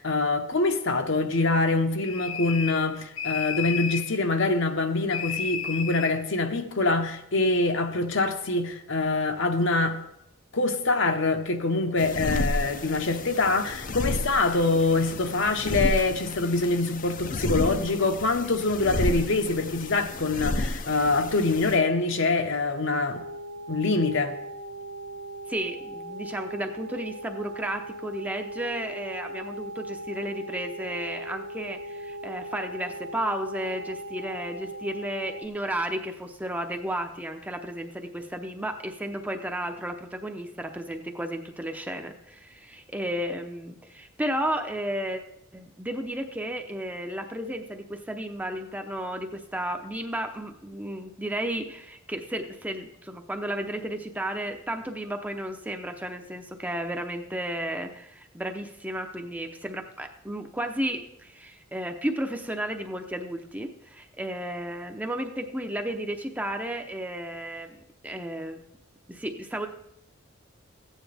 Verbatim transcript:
Uh, com'è stato girare un film con, uh, dovendo gestire magari una bambina così, comunque una ragazzina piccola e approcciarsi, uh, ad una co-star che comunque eh, di una certa età, com'è stato? È stato facile? C'è stato bisogno di supporto psicologico? Quanto sono durate le riprese? Perché si sa che con uh, attori minorenni c'è uh, una- un limite. Sì, diciamo che dal punto di vista burocratico di legge eh, abbiamo dovuto gestire le riprese, anche eh, fare diverse pause, gestire, gestirle in orari che fossero adeguati anche alla presenza di questa bimba, essendo poi tra l'altro la protagonista era presente quasi in tutte le scene. Ehm, però eh, devo dire che eh, la presenza di questa bimba all'interno di questa bimba, mm, mm, direi che se, se, insomma, quando la vedrete recitare, tanto bimba poi non sembra, cioè nel senso che è veramente bravissima, quindi sembra eh, quasi eh, più professionale di molti adulti. Eh, nel momento in cui la vedi recitare, eh, eh, sì, stavo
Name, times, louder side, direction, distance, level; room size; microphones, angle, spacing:
voice 1, 0.0-10.0 10.5-23.2 23.7-24.4, left 3 dB, 65° left, 1.0 m, -25 dB
sound 1, 2.0-2.9 3.2-4.1 5.1-6.2, left 8 dB, 80° left, 0.8 m, -32 dB
sound 2, 12.0-21.8, left 2 dB, 40° left, 0.6 m, -32 dB
sound 3, 23.1-35.5, right 1 dB, 65° right, 0.9 m, -39 dB
voice 2, 25.5-45.2 45.5-68.6 69.1-69.7, right 1 dB, 10° right, 0.7 m, -33 dB
15.0 x 9.2 x 3.4 m
head